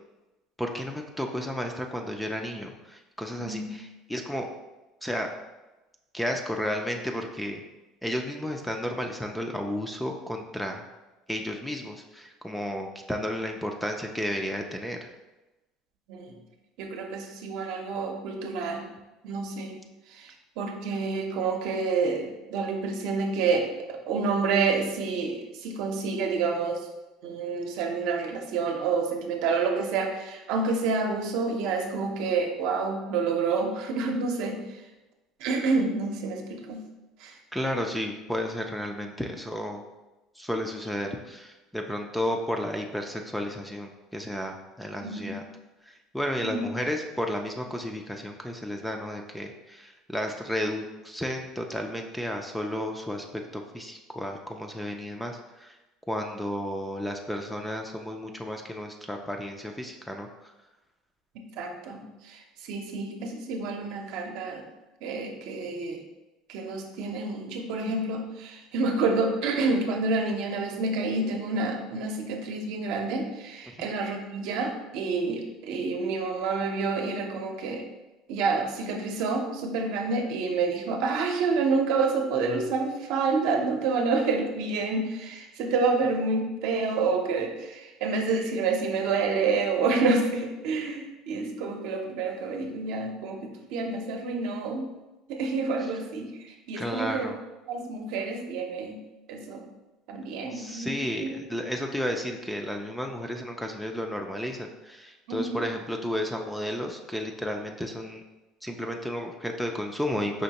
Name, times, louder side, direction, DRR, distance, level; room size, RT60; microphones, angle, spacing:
voice 1, 0.6-4.5 5.0-5.3 6.1-7.6 8.0-10.8 11.3-15.1 37.5-39.8 40.4-45.4 46.1-55.8 56.1-60.3 73.7-73.8 96.8-97.3 100.5-108.2 108.6-110.4, left 1 dB, 5° left, 3 dB, 0.4 m, -32 dB
voice 2, 16.1-16.4 16.8-18.9 19.2-19.8 20.1-26.9 27.2-34.8 35.4-36.8 37.2-37.4 45.0-45.3 46.4-46.7 61.6-64.6 65.0-66.0 66.5-77.8 78.3-94.9 95.3-97.3 97.7-99.0 99.3-99.7 100.1-101.3 105.3-105.7, right 4 dB, 65° right, 2 dB, 0.7 m, -28 dB
5.2 x 3.1 x 2.9 m, 1.1 s
cardioid pair, 135°, 0 cm